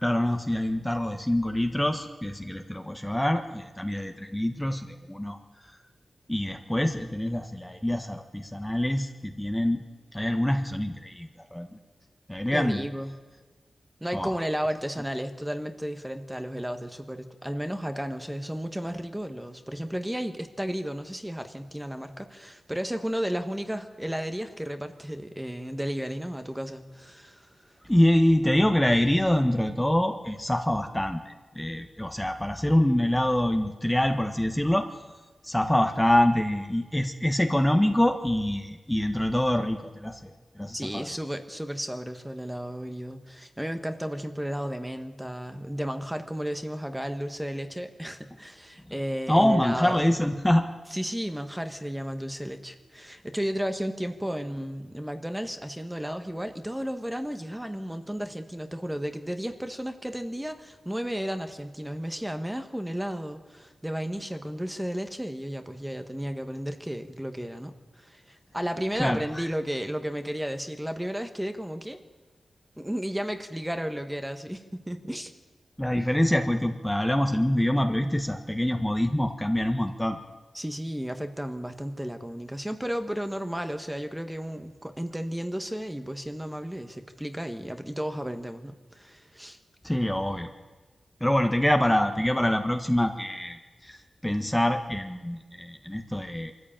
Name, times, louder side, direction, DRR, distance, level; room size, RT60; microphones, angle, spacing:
voice 1, 0.0-5.4 6.3-9.8 10.1-11.7 12.3-12.8 14.1-14.3 27.9-34.9 35.4-40.2 40.5-41.1 49.3-50.7 69.0-69.5 75.8-80.2 89.8-90.5 91.2-96.5, left 1 dB, 10° left, 5 dB, 1.4 m, -25 dB
voice 2, 12.5-13.1 14.0-27.8 40.7-50.0 50.9-72.0 72.8-75.3 80.5-89.6, equal, 10° right, 7 dB, 1.6 m, -33 dB
23.5 x 14.0 x 8.9 m, 1.3 s
cardioid pair, 65°, 0 cm